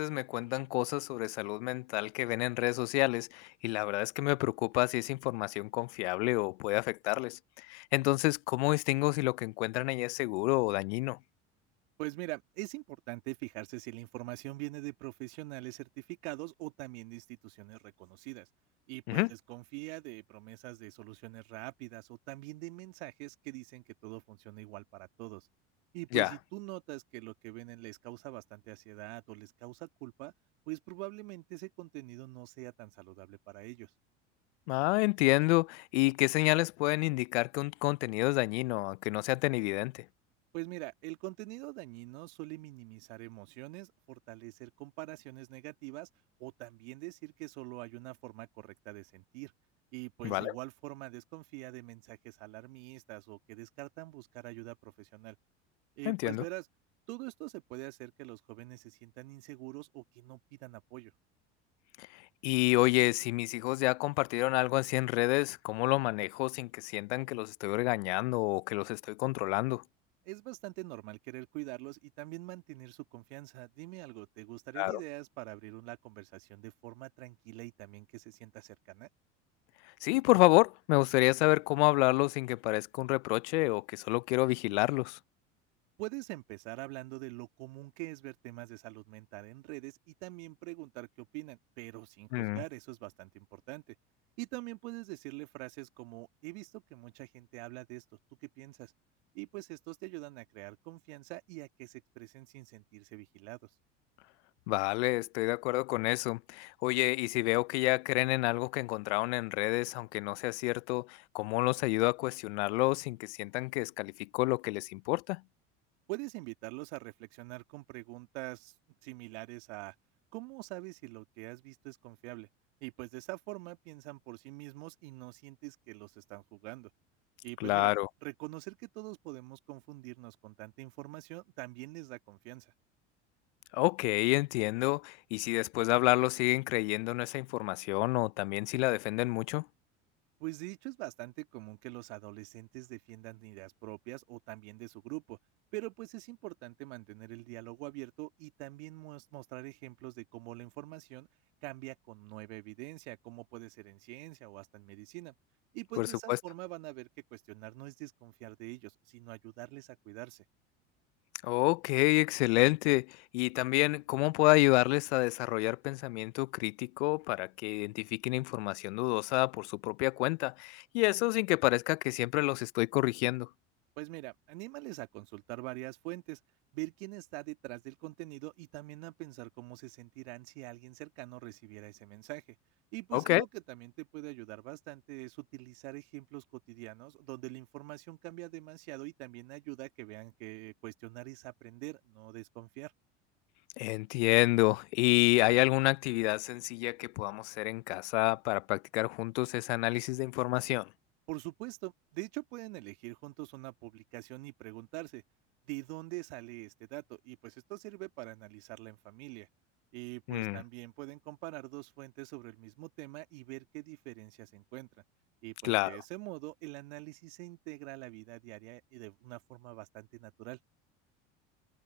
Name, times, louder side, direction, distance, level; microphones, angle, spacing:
voice 1, 0.0-11.2 19.1-19.3 26.1-26.3 34.7-40.0 50.2-50.5 56.1-56.4 62.0-69.8 74.8-75.0 80.0-85.2 92.3-92.6 104.7-115.4 127.6-128.1 133.7-139.7 156.0-156.4 161.4-173.5 183.1-183.4 193.8-200.9 210.3-210.6 215.6-216.0, left 23 dB, 70° left, 0.7 m, -29 dB
voice 2, 12.0-18.5 18.9-25.5 25.9-30.3 30.7-33.9 40.5-46.1 46.4-49.5 49.9-55.4 56.0-56.7 57.1-61.1 70.2-79.1 86.0-93.9 94.4-98.0 98.4-98.9 99.3-103.7 116.1-118.7 119.0-119.9 120.3-122.5 122.8-126.9 127.4-127.9 128.2-132.7 140.4-145.4 145.7-151.3 151.6-155.3 155.7-160.4 174.0-176.4 176.7-182.4 182.9-192.9 201.3-205.2 205.7-209.5 209.9-214.9 215.4-220.6, right 26 dB, 70° right, 2.9 m, -44 dB
hypercardioid pair, 85°, 35 cm